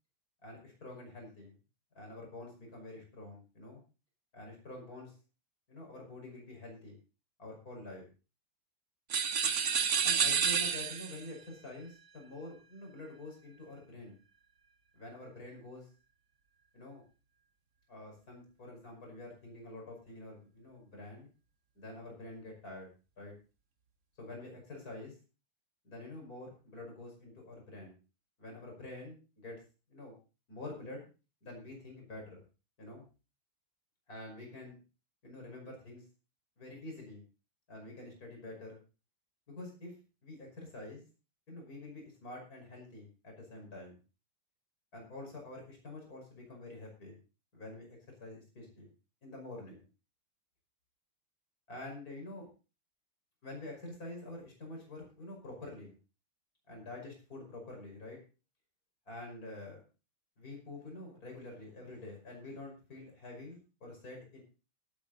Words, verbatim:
and strong and healthy, and our bones become very strong, you know, and strong bones, you know, our body will be healthy our whole life. And as you know that, you know, when we exercise, the more, you know, blood goes into our brain. When our brain goes, you know, uh, some, for example, we are thinking a lot of things in our, you know, brain, then our brain get tired, right? So when we exercise, then, you know, more blood goes into our brain. When our brain gets, you know, more blood, then we think better, you know, and we can, you know, remember things very easily, and we can study better. Because if we exercise, you know, we will be smart and healthy at the same time. And also our stomach also become very happy when we exercise, especially in the morning. And you know, when we exercise, our stomach work, you know, properly, and digest food properly, right? And uh, we poop, you know, regularly every day, and we don't feel heavy or sad in,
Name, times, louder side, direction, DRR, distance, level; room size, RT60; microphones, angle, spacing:
voice 1, 0.4-1.5 1.9-3.8 4.3-5.1 5.7-7.0 7.4-8.1 10.0-14.2 14.9-15.9 16.7-17.0 17.9-21.3 21.8-22.9 23.2-23.3 24.2-25.1 25.8-27.9 28.4-29.6 29.9-30.1 30.5-31.1 31.4-32.4 32.8-33.1 34.1-34.7 35.2-36.0 36.6-37.2 37.7-38.8 39.5-39.9 40.2-41.0 41.5-43.9 44.9-47.2 47.5-48.9 49.2-49.8 51.7-52.5 53.4-56.0 56.7-58.2 59.1-59.8 60.4-64.4, left 2 dB, 45° left, 1 dB, 6.0 m, -47 dB
sound 1, 9.1-11.3, right 7 dB, 45° right, 1.1 m, -29 dB
17.5 x 8.8 x 4.0 m, 0.33 s
omnidirectional pair, 2.2 m